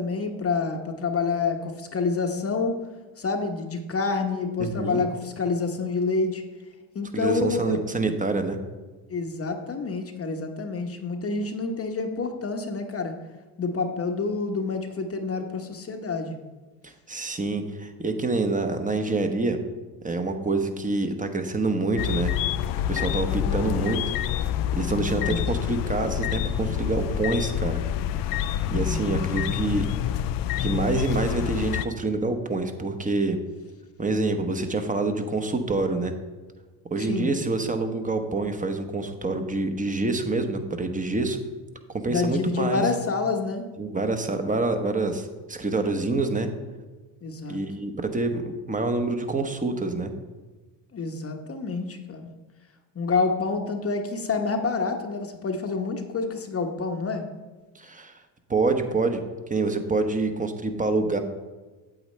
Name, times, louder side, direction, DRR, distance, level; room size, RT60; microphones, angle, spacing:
voice 1, 0.0-2.7 3.2-6.4 6.9-7.8 9.1-13.1 13.6-16.4 25.2-25.4 28.7-29.4 37.0-37.3 42.1-43.6 47.2-47.6 50.9-52.3 52.9-57.2, left 4 dB, 30° left, 4 dB, 1.0 m, -28 dB
voice 2, 4.6-5.0 7.1-8.6 16.8-19.6 20.0-22.3 22.9-24.0 24.7-27.8 28.7-29.9 30.6-33.4 34.0-36.1 36.9-41.4 41.9-42.9 43.8-46.5 47.5-50.1 57.7-58.2 58.5-59.2 59.5-61.2, right 3 dB, 15° right, 7 dB, 1.0 m, -26 dB
sound 1, 22.0-31.9, left 11 dB, 45° left, 0.4 m, -27 dB
8.8 x 8.1 x 3.2 m, 1.3 s
hypercardioid pair, 70°, 49 cm